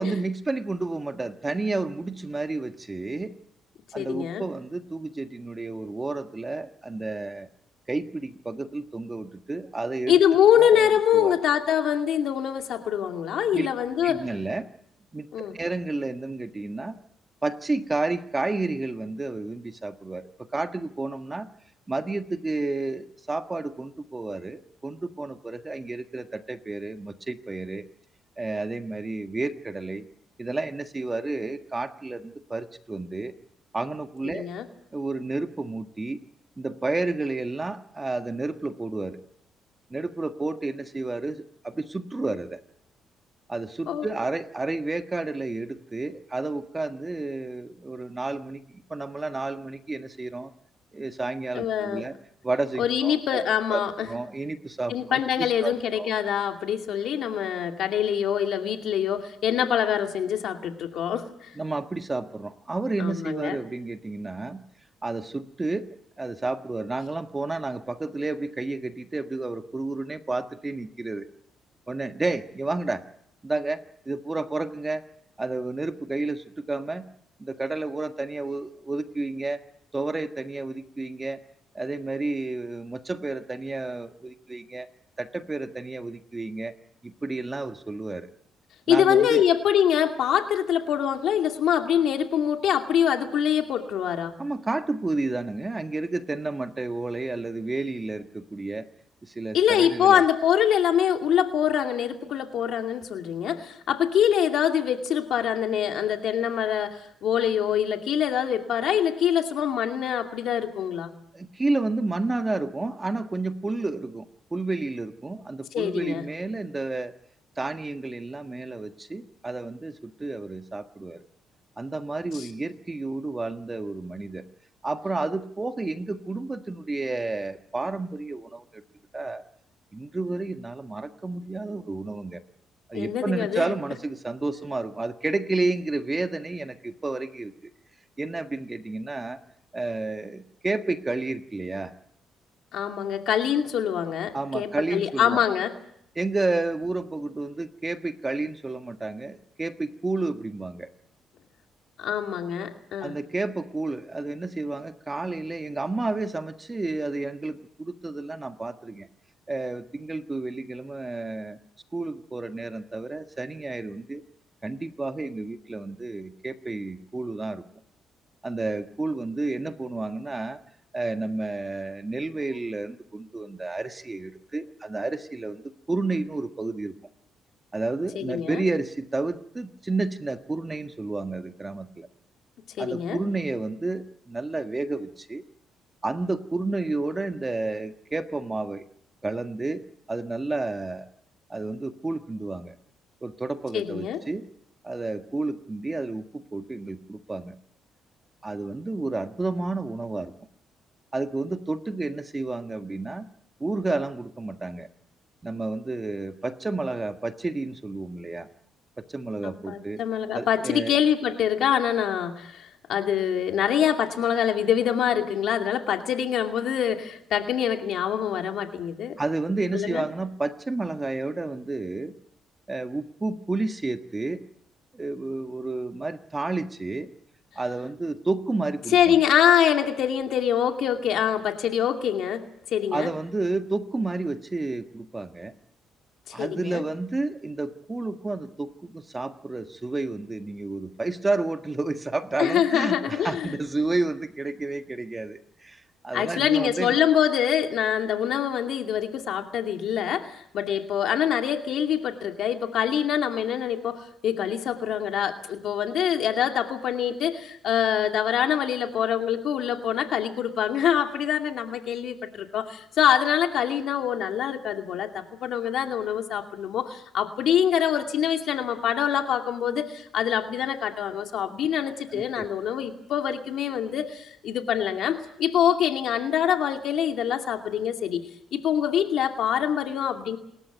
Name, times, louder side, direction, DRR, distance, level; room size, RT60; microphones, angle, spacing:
voice 1, 0.0-3.3 3.9-7.5 7.9-10.2 10.5-11.4 13.5-13.7 14.0-14.7 15.1-15.3 15.5-17.0 17.4-21.5 21.9-27.8 28.4-30.0 30.4-33.3 33.7-34.5 34.9-36.2 36.6-39.2 39.9-42.6 43.5-50.5 50.9-52.2 52.4-53.4 53.7-56.1 61.5-64.6 65.0-71.3 71.9-73.0 73.4-75.0 75.4-77.1 77.4-79.6 79.9-81.4 81.7-84.9 85.2-86.7 87.0-88.3 88.9-89.4 94.4-98.9 99.2-100.2 111.3-114.2 114.5-117.1 117.6-121.3 121.8-124.4 124.8-128.8 129.1-129.4 129.9-132.4 132.9-137.5 138.2-139.4 139.7-141.9 144.3-145.4 146.1-150.9 153.0-159.1 159.5-161.6 161.9-164.2 164.6-167.6 168.4-170.6 170.9-175.6 175.9-176.9 177.7-182.1 182.8-185.4 186.0-188.8 189.2-189.8 190.1-191.1 191.5-192.7 193.2-194.4 194.8-197.6 198.4-200.3 201.1-203.3 203.6-204.9 205.4-208.5 209.0-210.0 210.3-210.9 219.2-222.1 222.7-224.4 224.9-227.1 227.5-229.2 232.9-235.5 236.3-247.0 272.1-272.5, right 3 dB, 20° right, 8 dB, 1.5 m, -31 dB
voice 2, 4.0-4.4 10.1-14.2 15.3-15.6 34.3-34.6 43.9-44.1 51.5-52.0 52.8-54.1 54.9-61.5 63.0-63.6 88.9-94.4 99.5-111.1 115.7-116.3 122.3-122.5 132.9-133.7 142.7-145.7 152.0-153.2 178.2-178.6 182.8-183.2 193.7-194.2 209.7-219.2 219.7-220.0 228.9-233.1 236.3-236.8 242.4-243.6 246.1-278.3 278.5-280.4, left 9 dB, 70° left, 4 dB, 2.4 m, -24 dB
27.5 x 13.5 x 9.2 m, 0.72 s
cardioid pair, 90°, 0 cm